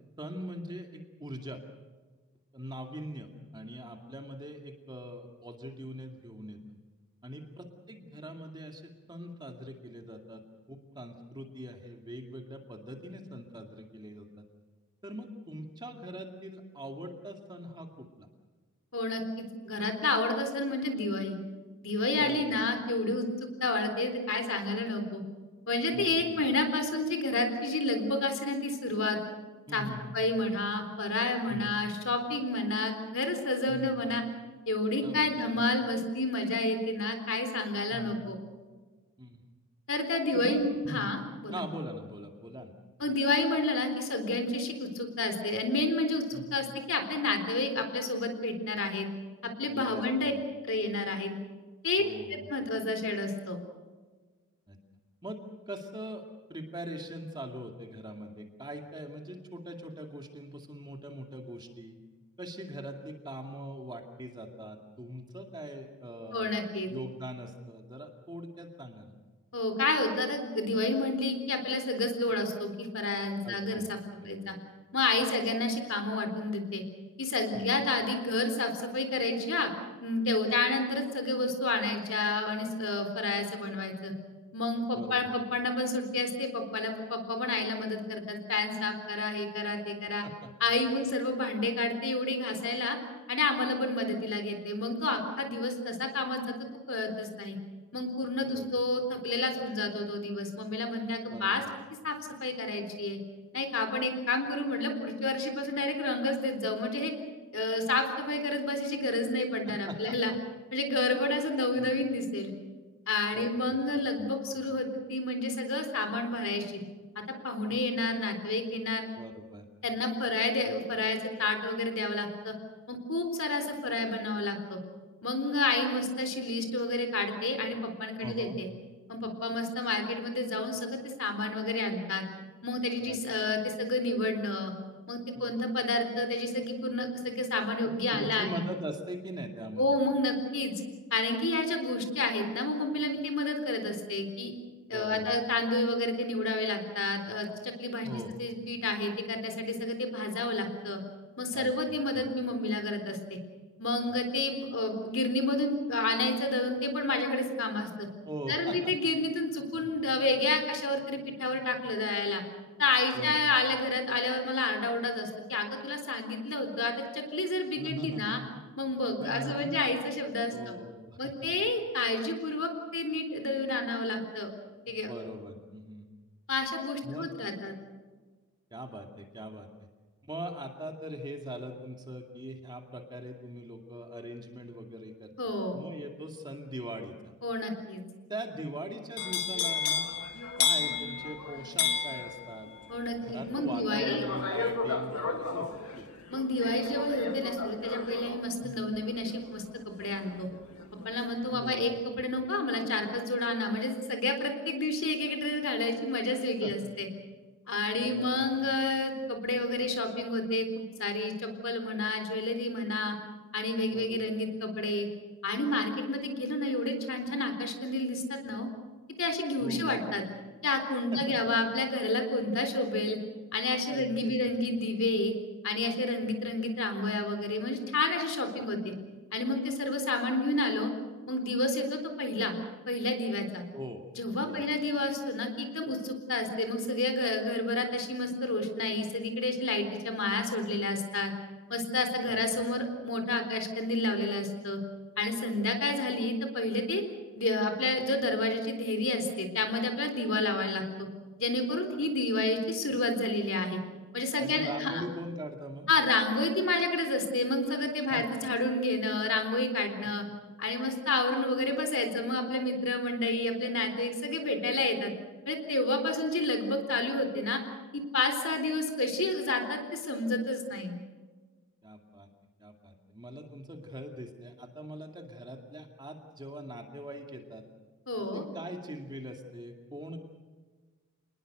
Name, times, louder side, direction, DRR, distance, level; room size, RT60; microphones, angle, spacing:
voice 1, 0.2-1.6 2.5-6.6 7.2-10.4 10.7-14.4 15.0-18.3 22.2-22.6 25.9-26.4 29.7-30.2 31.5-31.7 33.6-34.1 35.0-35.3 37.9-38.1 39.2-39.5 40.3-41.1 41.5-42.7 43.1-43.2 46.3-46.6 49.7-50.4 52.0-52.7 54.7-54.8 55.2-55.4 55.7-56.2 56.5-62.0 62.4-69.1 73.4-73.9 74.2-74.3 77.5-77.6 84.9-85.3 90.2-90.5 98.4-98.7 101.3-101.7 109.8-110.2 111.8-111.9 113.3-114.3 114.7-114.8 117.7-117.8 119.2-119.7 128.2-128.6 133.0-133.2 137.8-139.9 144.9-145.3 148.0-148.3 151.5-152.3 154.1-154.2 158.3-158.9 159.8-160.0 163.1-163.4 167.8-168.5 169.2-169.7 170.5-171.6 174.9-176.1 177.0-177.3 178.7-179.9 180.2-185.3 185.7-187.3 188.3-190.1 190.6-192.7 193.2-196.1 198.6-198.8 201.5-202.0 206.6-206.9 208.0-208.8 213.9-214.4 219.6-220.0 221.1-221.3 223.9-224.6 233.7-234.0 234.4-234.6 242.2-242.4 254.4-255.9 258.1-258.5 271.8-272.3 272.6-277.6 278.2-280.2, equal, 20° right, 4 dB, 2.3 m, -42 dB
voice 2, 18.9-21.4 21.8-25.2 25.7-29.2 29.7-29.8 30.1-34.2 34.7-38.4 39.9-41.6 43.0-49.1 49.4-50.3 50.6-51.3 51.8-52.0 52.3-53.6 66.3-66.9 69.5-74.0 74.3-74.5 74.9-76.8 77.2-79.7 80.0-84.1 84.5-90.3 90.6-93.0 93.3-96.5 96.9-97.6 97.9-101.6 102.0-103.2 103.5-107.1 107.5-110.3 110.7-112.5 113.1-116.7 117.4-119.1 119.8-122.5 122.9-124.8 125.2-128.7 129.1-132.2 132.6-134.7 135.1-138.6 139.8-140.7 141.1-144.5 144.9-151.0 151.4-153.4 153.8-158.1 158.5-162.4 162.8-168.4 168.8-170.7 171.2-174.5 174.9-175.1 176.5-177.8 185.4-185.8 187.4-188.0 192.9-194.2 196.3-200.5 201.0-207.1 207.7-210.7 211.0-213.2 213.5-215.1 215.4-218.7 219.2-220.2 220.6-223.2 223.5-225.3 225.6-228.9 229.3-230.9 231.3-232.5 232.9-233.6 234.2-241.3 241.7-244.8 245.2-247.0 247.4-251.1 251.4-253.8 254.1-255.0 255.9-260.2 260.6-265.1 265.5-267.6 267.9-270.9 278.1-278.4, left 2 dB, 60° left, 7 dB, 3.9 m, -30 dB
sound 1, 189.2-201.1 201.5-201.9, left 6 dB, 85° left, 2.0 m, -33 dB
27.5 x 20.5 x 6.7 m, 1.3 s
head